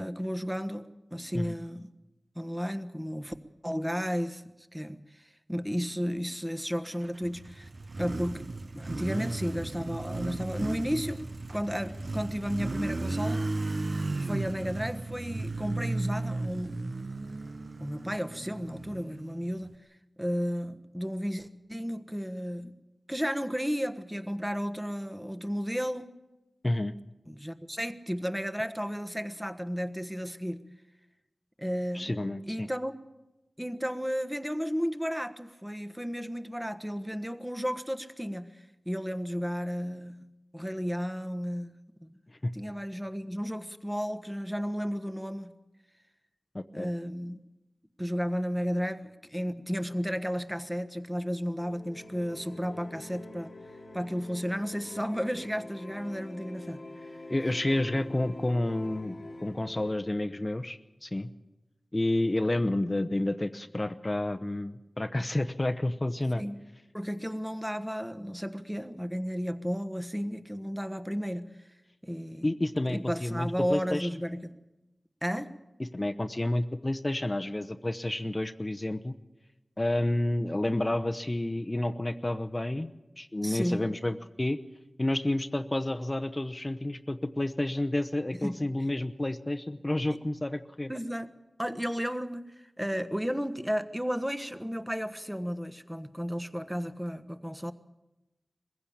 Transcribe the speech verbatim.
uh, que vou jogando assim uh, online, como o Fall Guys, que é, isso, isso, esses jogos são gratuitos. Uh, porque antigamente sim, gastava, gastava no início, quando, uh, quando tive a minha primeira consola, foi a Mega Drive, foi, comprei usada, um, o meu pai ofereceu-me na altura, eu era uma miúda, uh, de um vizinho que, que já não queria, porque ia comprar outro, outro modelo. Uhum. Já não sei, tipo da Mega Drive, talvez a Sega Saturn deve ter sido a seguir. Uh, Possivelmente, sim. Então, então uh, vendeu, mas muito barato, foi, foi mesmo muito barato. Ele vendeu com os jogos todos que tinha. E eu lembro de jogar uh, o Rei Leão, uh, tinha vários joguinhos, um jogo de futebol que já não me lembro do nome, Ok. uh, que jogava na Mega Drive. que em- tínhamos que meter aquelas cassetes, aquilo às vezes não dava, tínhamos que soprar para a cassete para, para aquilo funcionar. Não sei se alguma vez chegaste a jogar, mas era muito engraçado. Eu, eu cheguei a jogar com, com, com consolas de amigos meus, sim. E, e lembro-me de, de ainda ter que soprar para, hum, para a cassete para aquilo funcionar. Sim, porque aquilo não dava, não sei porquê, lá ganharia pó ou assim, aquilo não dava à primeira. E, E isso também e acontecia muito passava com a horas a PlayStation. jogar aquilo. Hã? Isso também acontecia muito com a PlayStation. Às vezes a PlayStation dois, por exemplo, hum, lembrava-se e, e não conectava bem, nem sabemos Sim, bem porquê, e nós tínhamos de estar quase a rezar a todos os santinhos para que a PlayStation desse aquele símbolo mesmo PlayStation para o jogo começar a correr. exato. Olha, eu lembro-me, eh, eu, não, ti- eh, eu a dois, o meu pai ofereceu-me a dois, quando, quando ele chegou a casa com a, com a consola.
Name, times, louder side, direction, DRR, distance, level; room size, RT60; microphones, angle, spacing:
voice 1, 0.0-1.8 2.3-3.3 3.6-4.4 4.7-7.7 8.0-8.5 8.7-11.2 11.5-13.5 14.2-16.7 17.8-19.8 20.2-22.7 23.1-26.1 27.3-30.6 31.6-32.1 32.5-33.0 33.6-38.5 38.8-40.2 40.5-41.7 42.0-42.1 42.5-45.5 46.7-47.4 48.0-53.5 53.9-57.2 66.4-66.6 66.9-71.5 72.0-72.5 72.9-74.5 75.2-75.5 83.4-83.9 88.4-88.7 90.1-90.2 90.9-91.3 91.6-97.7, equal, 5° right, 10 dB, 1.3 m, -33 dB
Motorcycle, 7.1-19.7, right 2 dB, 65° right, 0.8 m, -35 dB
voice 2, 31.9-32.7 42.4-42.5 46.5-46.9 57.3-59.2 59.4-61.3 61.9-66.4 72.4-74.1 75.9-79.1 79.8-82.9 83.2-84.6 85.0-90.9, left 1 dB, 30° left, 10 dB, 0.8 m, -30 dB
sound 1, 51.6-60.0, left 2 dB, 65° left, 1.3 m, -45 dB
22.0 x 16.0 x 8.6 m, 1.0 s
wide cardioid pair, 55°, 0 cm